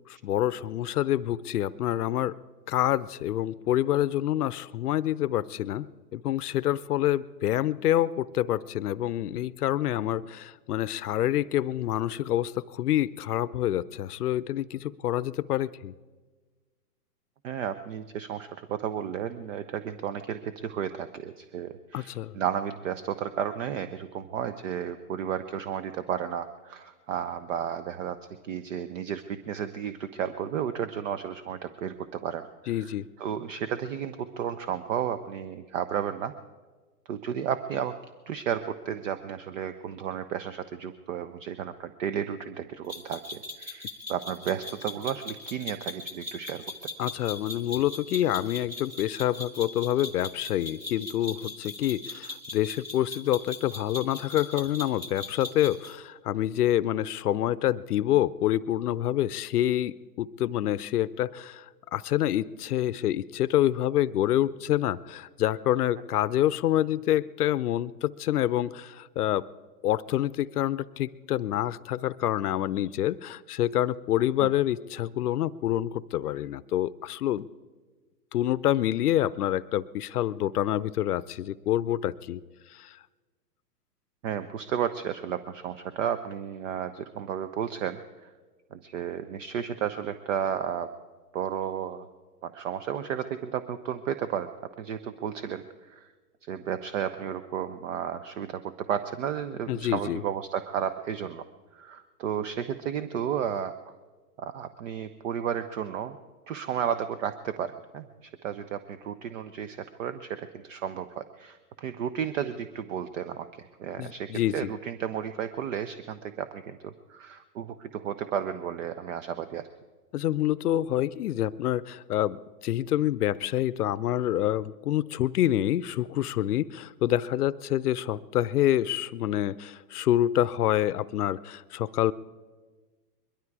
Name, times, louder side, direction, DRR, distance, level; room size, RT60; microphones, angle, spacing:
voice 1, 0.2-2.3 2.7-15.9 21.9-22.3 32.7-33.0 47.0-61.7 61.9-69.5 69.8-77.5 78.3-82.4 82.7-83.0 99.7-100.2 114.0-114.7 120.1-132.1, left 12 dB, 70° left, 19 dB, 0.6 m, -27 dB
voice 2, 17.4-28.2 28.4-36.3 37.1-37.9 38.3-46.6 74.4-74.5 84.2-88.3 88.7-90.9 91.3-92.1 92.4-96.1 96.5-101.4 101.7-103.7 104.4-106.2 106.5-119.7, right 8 dB, 50° right, 11 dB, 0.8 m, -33 dB
sound 1, 42.9-56.0, left 3 dB, 5° right, 0.4 m, -40 dB
22.0 x 12.0 x 4.8 m, 1.4 s
hypercardioid pair, 135°, 48 cm